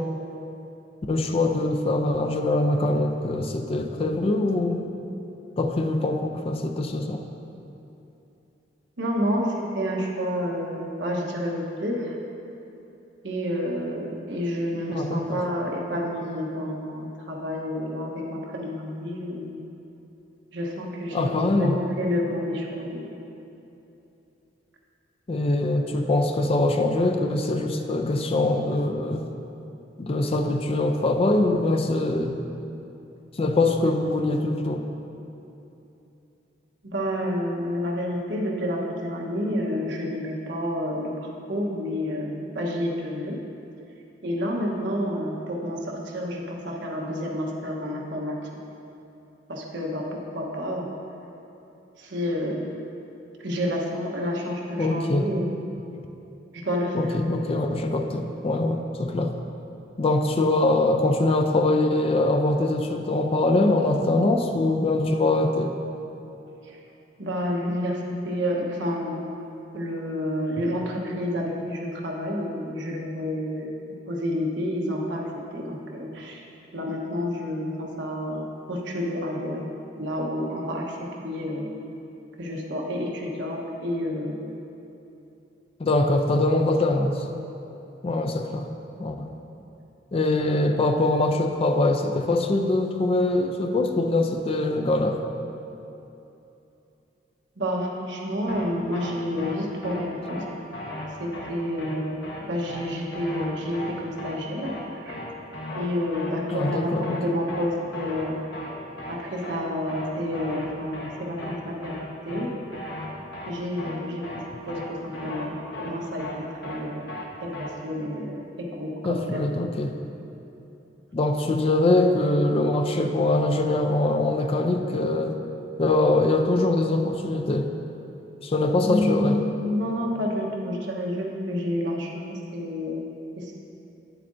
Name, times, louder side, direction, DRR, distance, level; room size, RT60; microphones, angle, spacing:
voice 1, 1.1-4.8 5.6-7.2 14.9-15.4 21.1-21.8 25.3-29.3 30.0-32.4 33.4-34.8 54.8-55.3 56.9-59.3 60.0-65.7 85.8-87.2 88.0-88.7 89.0-89.3 90.1-95.2 106.5-107.2 119.0-119.9 121.1-125.4 125.8-127.7 128.4-129.4, left 2 dB, 30° left, 5 dB, 0.4 m, -23 dB
voice 2, 9.0-12.2 13.2-19.6 20.5-23.0 36.8-43.4 44.2-48.4 49.5-50.9 52.0-52.7 53.4-55.5 56.5-57.2 66.6-66.8 67.2-69.2 69.7-73.7 74.1-75.2 75.5-76.4 76.7-79.7 80.0-81.7 82.4-84.3 97.6-100.4 101.2-105.2 105.7-108.4 109.1-112.0 112.2-112.8 113.5-114.4 114.6-117.0 117.4-119.6 128.8-133.0 133.4-133.5, equal, 65° right, -1 dB, 1.0 m, -29 dB
sound 1, 98.5-98.6 98.9-99.1 99.4-99.5 99.8-100.0 100.3-100.4 100.7-101.1 101.3-101.5 101.8-101.9 102.2-102.4 102.7-102.8 103.1-103.4 103.7-103.9 104.2-104.4 104.6-104.8 105.1-105.3 105.5-105.8 106.1-106.3 106.6-106.8 107.0-107.2 107.5-107.7 107.9-108.3 108.5-108.7 109.0-109.1 109.4-109.6 109.9-110.0 110.3-110.7 110.9-111.1 111.4-111.5 111.8-112.0 112.3-112.4 112.7-113.1 113.3-113.5 113.8-113.9 114.2-114.4 114.7-114.8 115.1-115.4 115.7-115.9 116.2-116.4 116.6-116.8 117.1-117.3 117.5-117.7, left 1 dB, 60° left, 1.0 m, -36 dB
9.6 x 7.6 x 2.6 m, 2.9 s
head